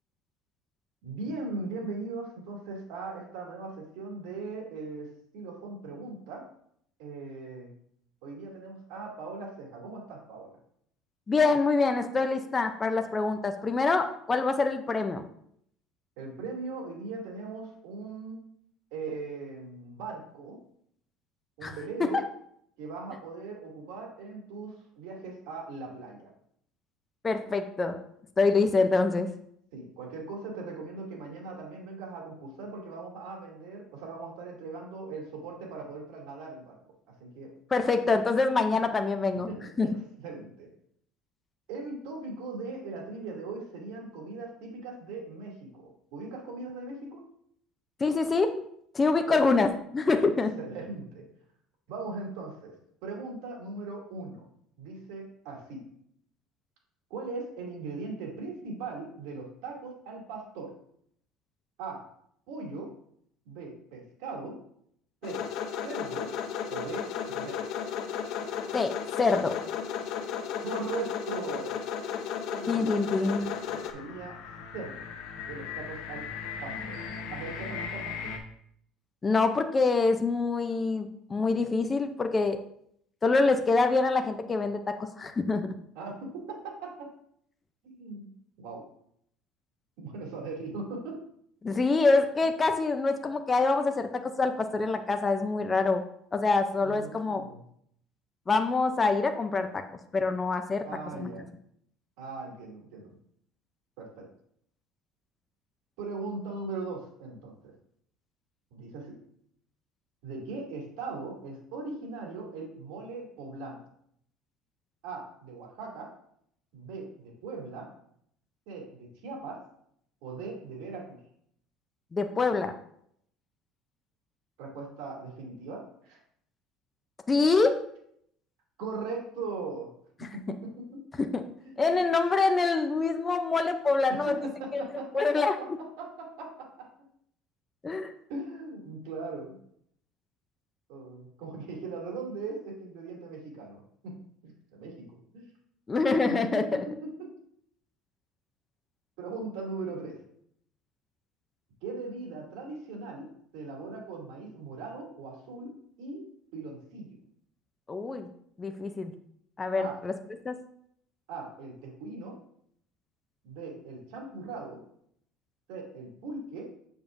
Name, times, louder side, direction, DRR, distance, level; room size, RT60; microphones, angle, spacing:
voice 1, 1.0-5.1 5.3-6.4 7.0-7.7 8.2-10.5 16.2-18.4 18.9-20.6 21.6-22.2 22.8-26.3 29.7-36.8 37.1-37.5 38.7-38.8 39.5-40.7 41.7-47.2 49.3-49.4 50.6-51.3 51.9-52.7 53.0-54.5 54.8-55.8 57.1-60.7 61.8-62.0 62.5-62.9 63.4-64.6 65.2-65.4 65.8-66.3 66.7-67.6 70.6-71.8 72.5-73.2 73.7-74.3 74.7-75.1 75.5-76.2 76.6-77.0 77.3-78.3 85.9-87.1 87.8-88.3 88.6-88.8 90.0-91.2 96.8-97.6 100.8-101.5 102.2-103.2 104.0-104.3 106.0-107.7 108.7-109.1 110.2-113.8 115.0-116.1 116.7-117.9 118.7-119.6 120.2-121.2 124.6-126.2 128.8-129.9 130.3-130.4 130.8-131.0 131.6-132.0 134.1-135.7 136.0-136.9 138.3-139.6 140.9-144.1 144.4-145.0 145.3-145.5 146.3-147.3 149.2-150.2 151.8-153.3 153.5-155.7 156.0-156.2 156.5-157.2 159.8-160.0 161.3-162.4 163.4-164.8 165.7-166.7, right 3 dB, 80° right, -1 dB, 2.5 m, -39 dB
voice 2, 11.3-15.3 21.6-21.7 22.1-22.2 27.2-28.0 28.4-29.3 37.7-39.5 39.8-39.9 48.0-48.5 48.9-50.5 68.7-68.9 69.2-69.5 72.7-73.5 79.2-82.6 83.2-85.7 91.6-96.0 96.3-97.4 98.5-99.8 100.1-100.8 101.1-101.3 122.1-122.7 127.3-127.7 131.8-134.3 134.7-134.8 135.1-135.5 137.8-138.1 145.9-146.6 157.9-158.3 158.6-159.1 159.6-160.1 160.4-160.5, left 3 dB, 15° left, 6 dB, 0.5 m, -25 dB
sound 1, 65.2-73.9, left 8 dB, 60° left, 0.7 m, -34 dB
sound 2, 72.8-78.4, left 5 dB, 75° left, 1.0 m, -39 dB
7.0 x 6.9 x 2.6 m, 0.68 s
cardioid pair, 155°, 0 cm